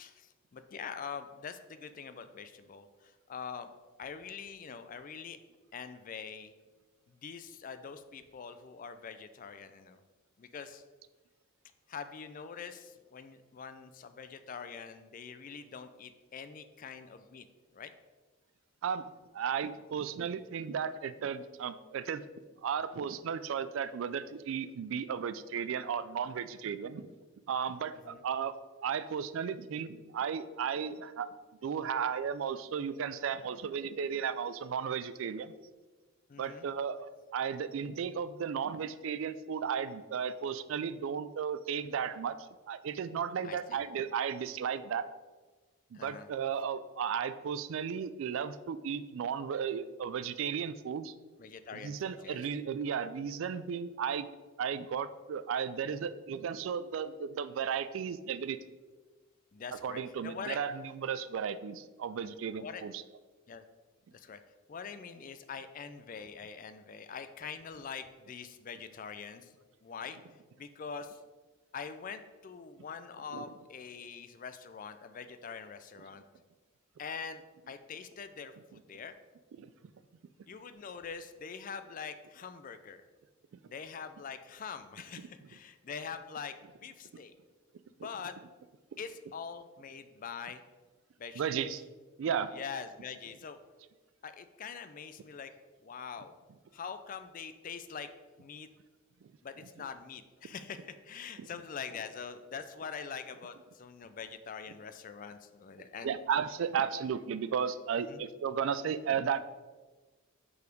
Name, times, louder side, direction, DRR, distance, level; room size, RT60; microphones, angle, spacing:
voice 1, 0.0-2.9 3.3-3.7 4.0-5.4 5.7-6.5 7.2-10.0 10.4-10.8 11.9-17.5 17.7-17.9 28.1-28.2 36.3-36.7 43.4-43.8 45.9-46.3 51.4-52.4 59.5-60.6 62.2-62.3 62.6-62.8 63.5-63.6 64.1-64.4 64.7-69.5 69.8-70.2 70.6-71.2 71.7-76.2 77.0-79.1 80.5-83.0 83.7-86.5 86.8-87.3 88.0-88.3 89.0-90.6 91.2-91.4 92.5-93.6 94.2-95.5 95.8-96.3 96.7-98.1 98.4-98.7 99.4-106.1 108.1-108.2, left 6 dB, 40° left, 10 dB, 0.4 m, -44 dB
voice 2, 19.3-22.2 22.6-27.1 27.5-28.6 28.8-31.3 31.6-35.5 36.4-42.4 42.7-45.1 45.9-51.1 51.7-54.3 54.6-58.6 59.8-63.0 73.3-73.5 79.6-79.7 85.2-85.3 88.0-88.1 91.4-91.8 92.2-92.5 101.4-101.5 106.0-109.4, right 7 dB, 65° right, 14 dB, 0.3 m, -34 dB
5.4 x 4.1 x 5.1 m, 1.3 s
head